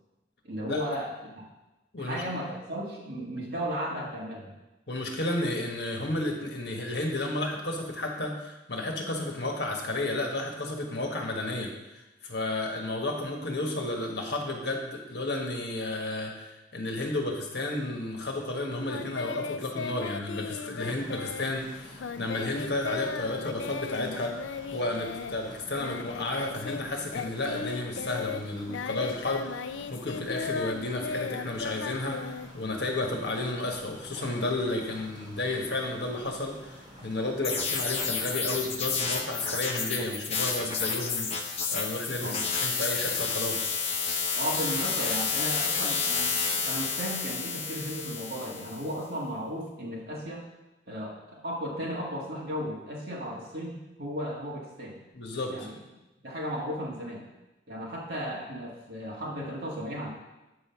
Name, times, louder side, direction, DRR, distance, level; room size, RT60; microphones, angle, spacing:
voice 1, 0.4-1.5 2.0-4.5 42.2-42.5 44.3-50.4 50.9-55.0 55.5-55.8 56.2-57.2 57.7-60.1, equal, 55° right, -4 dB, 1.9 m, -35 dB
voice 2, 4.9-24.3 24.7-43.7 55.1-55.7, left 2 dB, 60° left, 1 dB, 1.4 m, -32 dB
Singing, 18.9-26.8 27.1-32.9, left 6 dB, 85° left, 0.4 m, -36 dB
sound 1, 20.8-39.2, equal, 25° right, 2.3 m, -49 dB
sound 2, 37.4-48.8, left 5 dB, 35° left, 0.9 m, -30 dB
8.6 x 5.6 x 5.7 m, 1.0 s
head